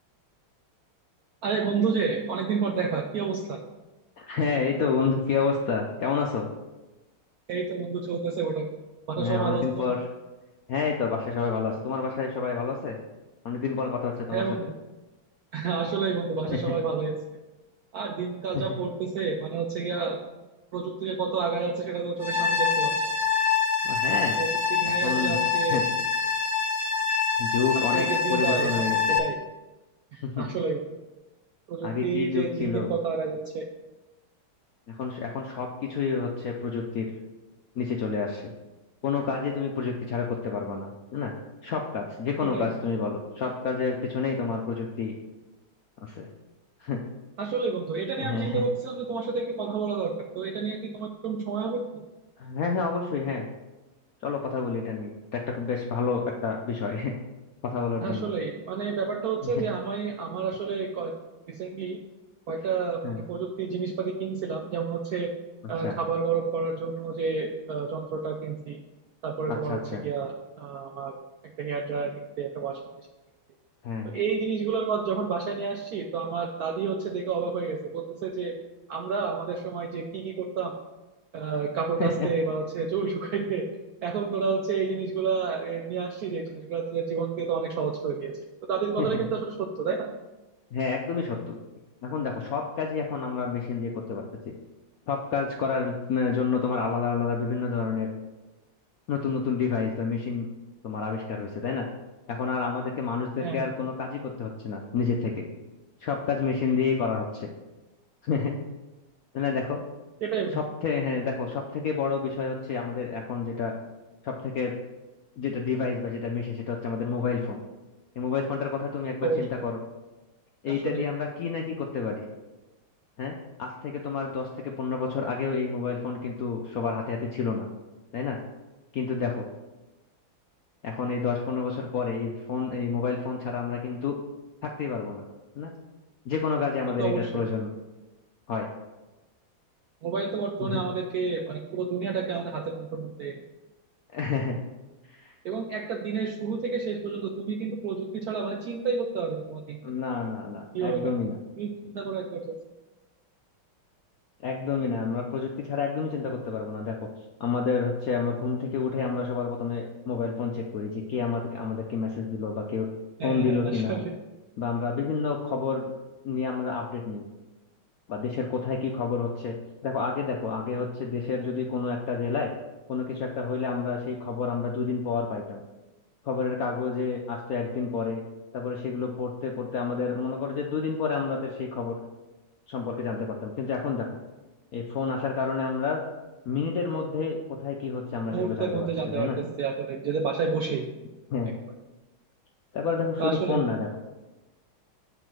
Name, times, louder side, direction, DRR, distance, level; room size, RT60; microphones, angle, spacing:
voice 1, 1.4-3.6 7.5-8.7 9.1-9.8 14.3-14.7 15.5-17.2 17.9-20.2 20.7-22.9 24.4-25.8 27.9-29.4 30.1-30.8 31.7-33.7 42.5-42.7 47.4-52.0 58.0-61.2 61.5-62.0 62.5-65.3 65.7-68.8 69.2-71.1 71.4-72.8 74.0-78.5 78.9-80.7 81.3-83.7 84.0-88.4 88.7-90.1 103.4-103.7 110.2-110.6 119.2-119.4 120.7-121.0 137.0-137.4 140.0-143.4 145.4-149.8 150.7-151.1 151.6-152.5 163.2-164.1 188.3-190.9 193.2-193.6, right 5 dB, 75° right, 2 dB, 0.8 m, -30 dB
voice 2, 4.2-6.5 9.2-10.0 10.7-13.0 13.4-14.4 16.5-16.7 18.5-18.6 23.8-24.4 25.0-25.4 25.7-25.8 27.4-29.2 30.2-30.4 31.8-32.9 34.9-37.1 37.8-38.5 39.0-41.3 41.6-45.1 46.0-46.3 46.8-47.0 48.2-48.6 52.4-53.5 54.2-57.1 57.7-58.3 59.6-59.7 63.0-63.2 65.8-66.0 69.7-70.0 73.8-74.1 82.0-82.3 89.0-89.2 90.7-91.5 92.0-94.2 95.1-98.1 99.1-100.5 100.8-101.9 102.3-105.4 106.0-107.5 108.2-108.5 109.3-109.8 110.5-113.7 114.2-114.7 115.4-117.6 118.2-119.8 120.6-122.2 123.2-127.7 128.1-128.4 128.9-129.5 130.8-134.1 134.6-135.2 135.6-135.7 136.3-137.7 138.5-138.7 140.6-140.8 144.1-144.5 145.1-145.4 149.8-151.4 154.4-157.1 157.4-162.9 163.2-164.0 164.6-165.8 166.2-167.3 168.1-169.6 169.8-172.5 172.9-175.6 176.2-178.2 178.5-182.0 182.7-184.1 184.7-186.0 186.5-189.4 191.3-191.6 192.7-194.0, left 5 dB, 70° left, 1 dB, 0.8 m, -29 dB
sound 1, 22.2-29.2, left 6 dB, 25° right, 1.6 m, -25 dB
8.2 x 4.1 x 6.1 m, 1.1 s
omnidirectional pair, 2.3 m